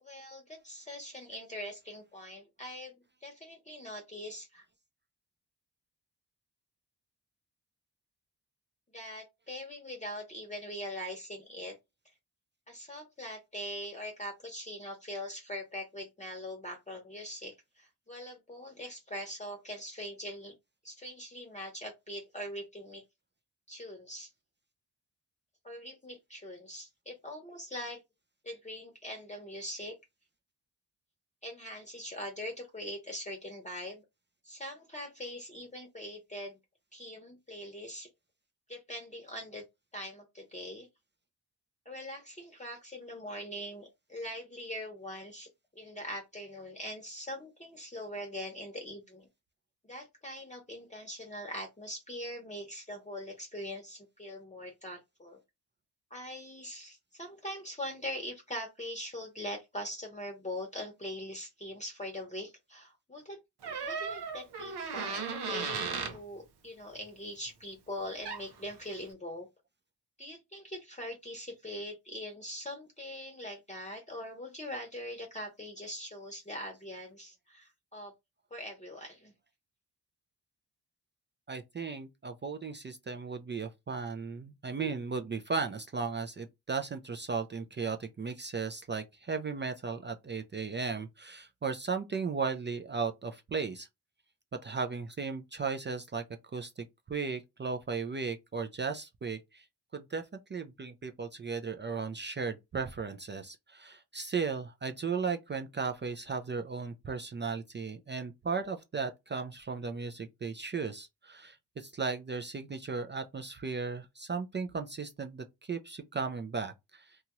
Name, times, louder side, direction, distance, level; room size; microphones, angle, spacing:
voice 1, 0.0-4.6 8.9-11.8 12.7-20.5 20.8-23.0 23.7-24.3 25.6-28.0 28.4-30.0 31.4-34.0 34.4-36.6 36.9-38.1 38.7-39.6 39.9-40.9 41.8-49.3 49.8-55.4 56.1-63.4 63.8-69.5 70.2-78.1 78.5-79.3, equal, 20° left, 0.8 m, -42 dB
Door, 63.6-66.2 68.0-68.1 68.2-68.6, right 5 dB, 85° right, 0.7 m, -36 dB
voice 2, 81.5-93.9 94.6-96.2 96.5-99.6 99.9-117.2, right 5 dB, 30° right, 0.4 m, -36 dB
2.8 x 2.3 x 2.9 m
cardioid pair, 70°, 39 cm